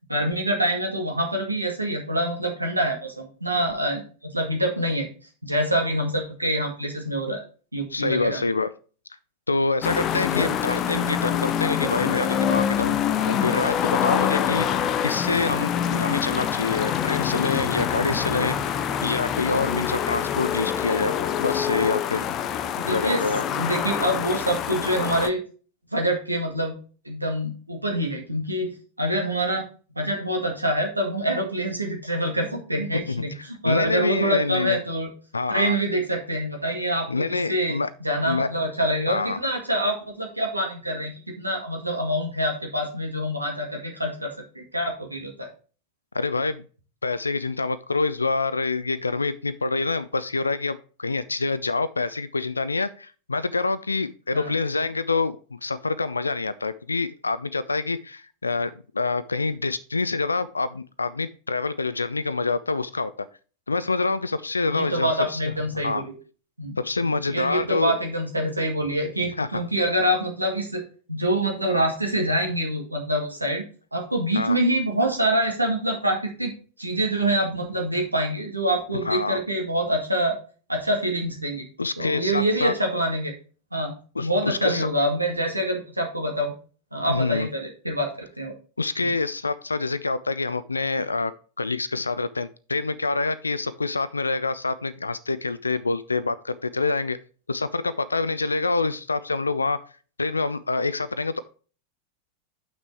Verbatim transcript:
गर्मी का टाइम है तो वहां पर भी ऐसा ही है, थोड़ा मतलब ठंडा है मौसम, उतना अ, मतलब हीटअप नहीं है जैसा अभी हम सब के यहाँ प्लेसेस में हो रहा है, यूपी सही बात, वगैरह सही में। बात। तो ऐसा करते हैं कि हम एम पी का प्लान यही करते हैं, अ, कि अ, ऐसे कुछ जो ऐसे पहाड़ी से है कि यहाँ पे वायु अ, किस तरह से रहते हैं। देखिए देखिए अब वो सब कुछ जो है हमारे बजट के मतलब एकदम ऊपर ही है, क्योंकि अगर हमारा बजट बहुत अच्छा है तब हम एरोप्लेन से भी ट्रेवल कर सकते हैं कि नहीं, और नहीं नहीं अगर वो नहीं थोड़ा नहीं नहीं कम है नहीं। तो हाँ ट्रेन हाँ। भी देख सकते हैं। बताइए आपको नहीं नहीं। किससे मैं जाना मैं मतलब अच्छा लगेगा, और हाँ हाँ। कितना अच्छा आप मतलब क्या प्लानिंग कर रहे हैं कि कितना मतलब अमाउंट है आपके पास में जो हम वहां जा करके खर्च कर सकते हैं, क्या आपको फील होता है? अरे भाई, पैसे की चिंता मत करो इस बार। ये गर्मी इतनी पड़ रही है ना, बस ये हो रहा है कि अब कहीं अच्छी जगह जाओ, पैसे की कोई चिंता नहीं है। मैं तो कह रहा हूँ कि हाँ एरोप्लेन से जाएंगे तो सफर का मजा नहीं आता, क्योंकि आदमी चाहता है कि अ, अ, कहीं डेस्टिनी से ज्यादा आप आदमी ट्रैवल का जो जर्नी का मजा होता है वो उसका होता है। तो मैं समझ रहा हूँ कि सबसे ये ज्यादा तो बात आपने जबरदस्त, एकदम सही हाँ, बोली। हम्म, सबसे ये ये मजेदार तो जो बात एकदम सही सही बोली है कि क्योंकि अगर आप मतलब इस जो मतलब रास्ते से जाएंगे वो मतलब उस साइड, आपको बीच में हाँ ही बहुत सारा ऐसा मतलब प्राकृतिक चीजें जो है आप मतलब देख पाएंगे जो आपको देख हाँ। करके बहुत अच्छा अच्छा फीलिंग्स देंगे। उसके तो ये ये साथ भी साथ अच्छा प्लानिंग है। हाँ तो उस बहुत अच्छा उसके भी सा, होगा। अब मैं जैसे अगर कुछ आपको बताऊं, आप बताइए हम्म पहले फिर बात करते हैं और। हम्म, उसके साथ साथ जैसे क्या होता है कि हम अपने कलीग्स के साथ रहते हैं ट्रेन में, क्या रहेगा कि सब कोई साथ में रहेगा, साथ में हंसते खेलते बोलते बात करते चले जाएंगे, तो सफर का पता भी नहीं चलेगा। और इस हिसाब से हम लोग वहाँ ट्रेन में हम अ, एक साथ रहेंगे तो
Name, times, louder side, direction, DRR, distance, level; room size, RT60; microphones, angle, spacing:
voice 1, 0.1-5.1 5.4-7.4 7.7-8.4 10.3-10.6 22.8-23.2 23.5-25.4 25.9-26.7 27.1-28.7 29.0-29.6 30.0-35.1 35.5-45.5 54.3-54.5 64.6-66.1 66.6-70.8 71.1-73.6 73.9-76.5 76.8-80.4 80.7-81.7 82.0-83.3 83.7-83.9 84.2-86.5 86.9-88.5 89.0-89.1, right 1 dB, 85° right, 1 dB, 2.0 m, -26 dB
voice 2, 7.9-8.7 9.5-14.7 15.0-18.5 19.0-22.2 22.8-23.4 33.1-33.2 33.6-34.8 35.3-35.8 37.1-37.9 38.2-38.5 39.1-39.4 46.1-46.6 47.0-55.4 55.6-63.1 63.7-65.4 65.8-66.0 66.8-67.9 69.4-69.6 74.3-74.6 79.0-79.4 81.8-82.7 84.2-84.9 87.1-87.5 88.8-91.3 91.6-97.2 97.5-99.8 100.2-101.4, left 3 dB, 80° left, 15 dB, 0.4 m, -26 dB
sound 1, 9.8-25.3, left 9 dB, 35° left, 0.7 m, -25 dB
6.6 x 6.1 x 4.5 m, 0.38 s
figure-of-eight pair, 90°, 0 cm